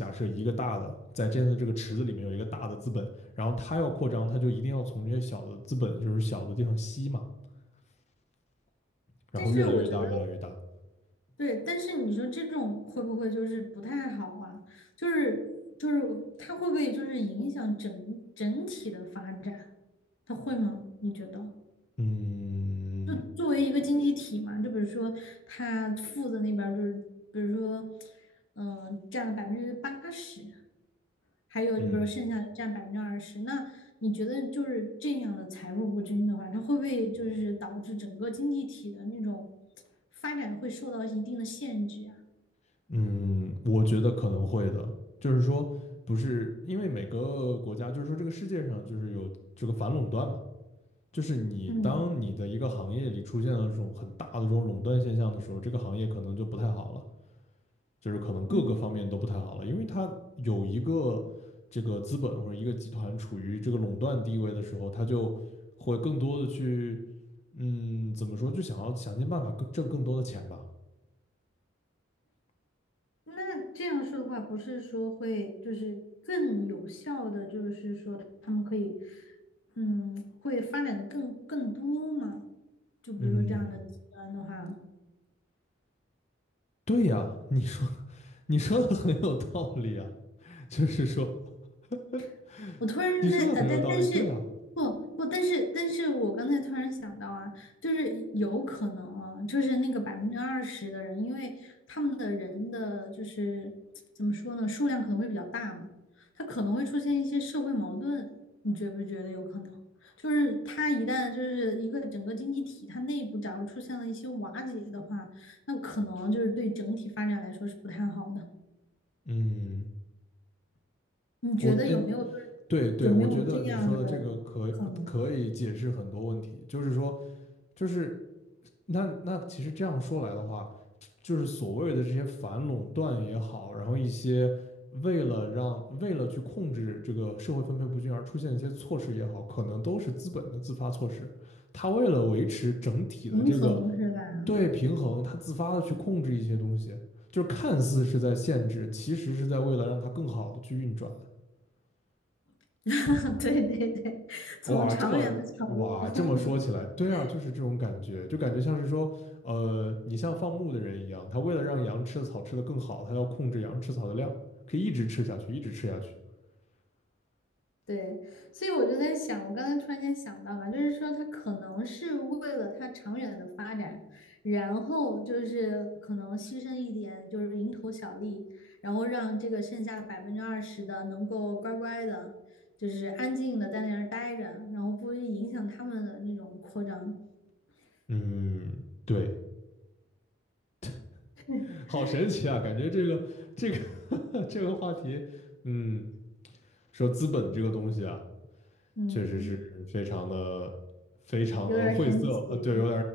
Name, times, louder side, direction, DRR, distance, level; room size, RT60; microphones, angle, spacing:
voice 1, 0.0-3.1 3.4-7.2 9.3-10.5 22.0-23.2 31.8-32.0 42.9-44.9 45.2-45.7 46.1-49.3 49.6-50.4 51.1-57.0 58.0-61.2 61.7-65.3 65.8-67.0 67.5-70.6 83.2-83.8 86.9-90.1 90.4-91.3 91.9-92.2 92.5-92.8 93.2-94.4 119.3-119.9 121.6-122.0 122.7-124.8 125.1-127.1 127.8-128.1 128.9-130.7 131.2-134.6 134.9-143.7 144.5-147.0 147.3-151.1 154.6-155.4 155.7-164.3 164.7-166.1 188.1-188.8 189.1-189.3 190.8-191.0 191.7-196.1 196.9-198.2 199.1-200.7 201.3-203.0, left 1 dB, 35° left, 6 dB, 0.8 m, -30 dB
voice 2, 9.4-10.2 11.4-15.4 15.8-19.6 20.3-21.6 23.1-27.0 27.3-27.9 28.6-30.5 31.5-39.4 40.2-42.2 51.7-52.0 58.5-58.7 73.3-76.0 76.3-79.2 79.8-82.4 83.0-83.9 84.1-84.8 92.8-94.3 94.8-103.7 104.2-105.9 106.4-108.3 108.6-118.5 121.4-122.2 123.0-124.3 124.8-125.1 143.3-144.5 152.8-156.5 157.1-157.2 167.9-178.4 178.8-182.3 182.8-187.2 191.5-192.2 199.0-199.5 201.7-202.8, left 1 dB, 75° left, 4 dB, 1.6 m, -32 dB
12.5 x 12.5 x 3.1 m, 1.0 s
head